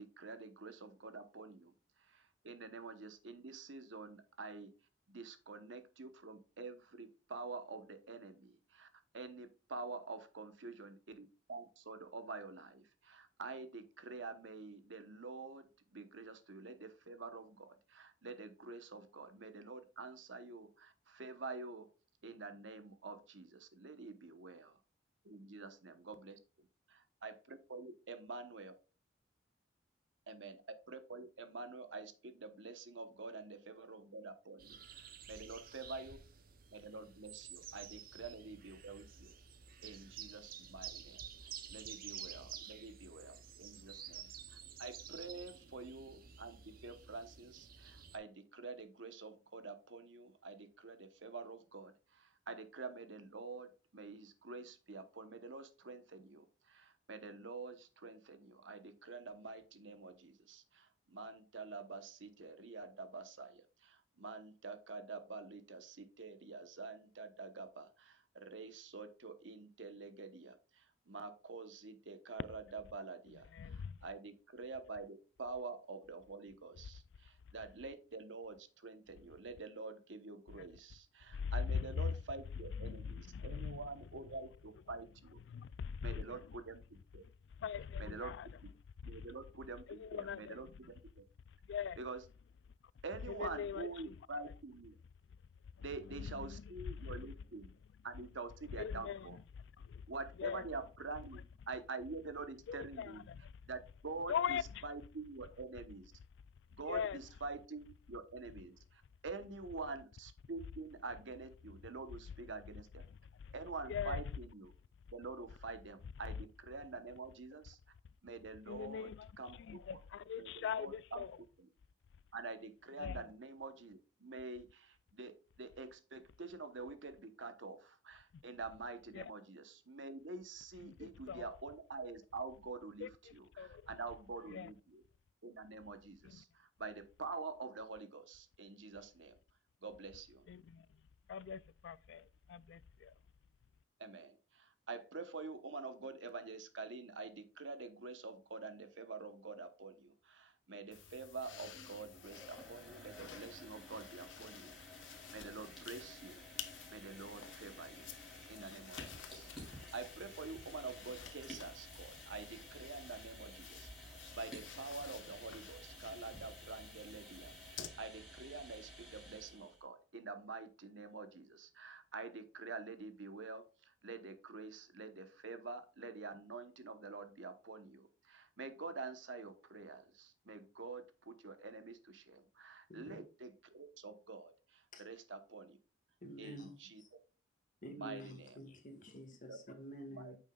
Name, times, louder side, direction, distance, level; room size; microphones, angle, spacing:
voice 1, 0.0-1.7 2.0-4.7 5.1-8.9 9.1-21.9 22.2-24.8 25.2-28.7 30.4-30.6 30.9-34.8 35.3-36.2 36.7-39.3 39.8-41.2 41.7-44.2 44.5-85.4 86.0-86.8 87.1-87.2 88.0-88.4 89.0-91.2 92.0-92.2 93.0-95.0 95.8-97.7 98.0-99.4 100.1-103.3 103.7-106.1 106.7-113.0 113.5-114.7 115.1-117.8 118.2-120.0 120.4-121.2 121.6-121.7 122.3-135.0 135.4-139.4 139.8-140.5 144.0-156.4 156.9-158.1 158.5-185.8 186.4-187.0 188.0-188.6 189.5-189.6 190.1-190.3, right 3 dB, 80° right, 1.0 m, -47 dB
sound 1, 34.6-48.2, right 9 dB, 50° right, 0.7 m, -51 dB
voice 2, 73.5-74.0 80.6-80.7 81.3-82.1 82.8-83.8 85.5-86.4 87.6-88.5 89.0-89.3 89.9-90.6 91.7-92.0 93.3-94.2 96.1-97.3 98.8-100.1 100.4-100.7 102.7-103.5 104.3-104.8 106.9-107.2 113.4-113.5 113.9-114.2 118.7-119.3 119.7-121.4 123.0-123.2 128.3-128.4 129.1-129.3 130.8-131.5 133.0-133.1 133.6-133.8 134.5-134.7 136.2-136.4 140.5-140.9 141.3-143.1, left 7 dB, 65° left, 0.3 m, -41 dB
sound 2, 150.9-167.9, left 8 dB, 90° left, 0.9 m, -53 dB
sound 3, 151.6-169.8, equal, ahead, 2.8 m, -54 dB
voice 3, 186.2-186.7 187.0-187.1 187.8-190.4, equal, 45° left, 1.9 m, -50 dB
8.6 x 6.3 x 2.3 m
head